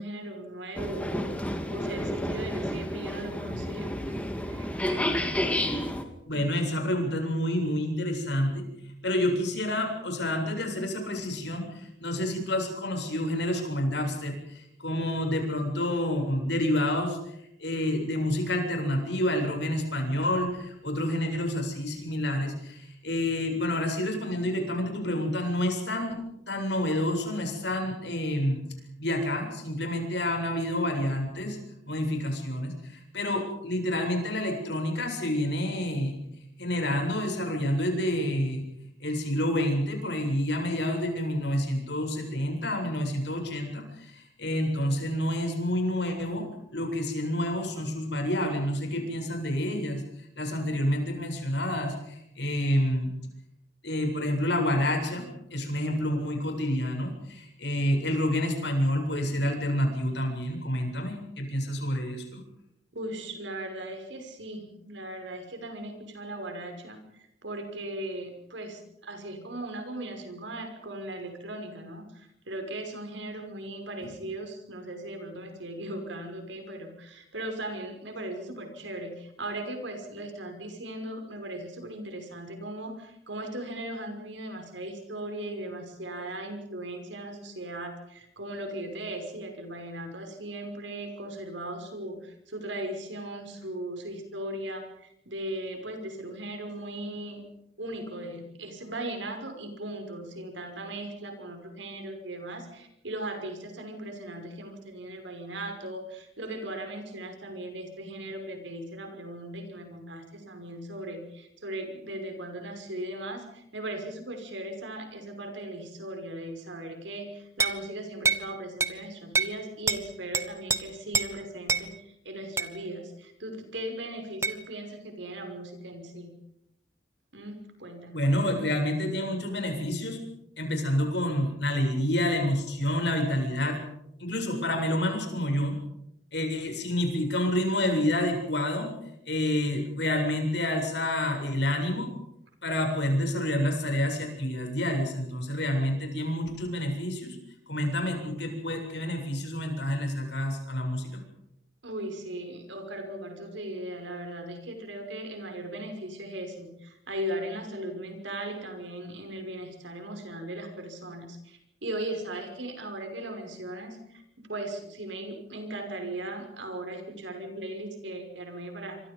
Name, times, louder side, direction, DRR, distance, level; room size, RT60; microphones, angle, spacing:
voice 1, 0.0-4.2 4.5-5.4 6.3-6.6 62.9-97.4 97.8-126.3 127.3-128.2 151.8-169.0, right 1 dB, 85° right, 6 dB, 5.9 m, -38 dB
sound 1, 0.8-6.0, left 1 dB, 5° left, 2.5 m, -31 dB
voice 2, 6.3-8.7 9.0-17.2 17.6-26.2 26.5-28.6 29.0-31.6 31.9-36.1 36.6-38.6 39.0-50.0 50.4-53.1 53.8-62.4 74.0-74.1 128.1-130.2 130.6-133.8 134.2-135.8 136.3-138.9 139.3-142.1 142.6-147.4 147.7-151.2, left 1 dB, 70° left, 3 dB, 7.7 m, -28 dB
sound 2, 117.6-117.8 118.2-118.5 118.8-119.0 119.3-119.6 119.9-120.0 120.3-120.8 121.1-121.3 121.7-121.9 122.6-122.7 124.4-124.6, right 4 dB, 15° right, 1.2 m, -26 dB
28.0 x 25.5 x 5.4 m, 0.79 s
head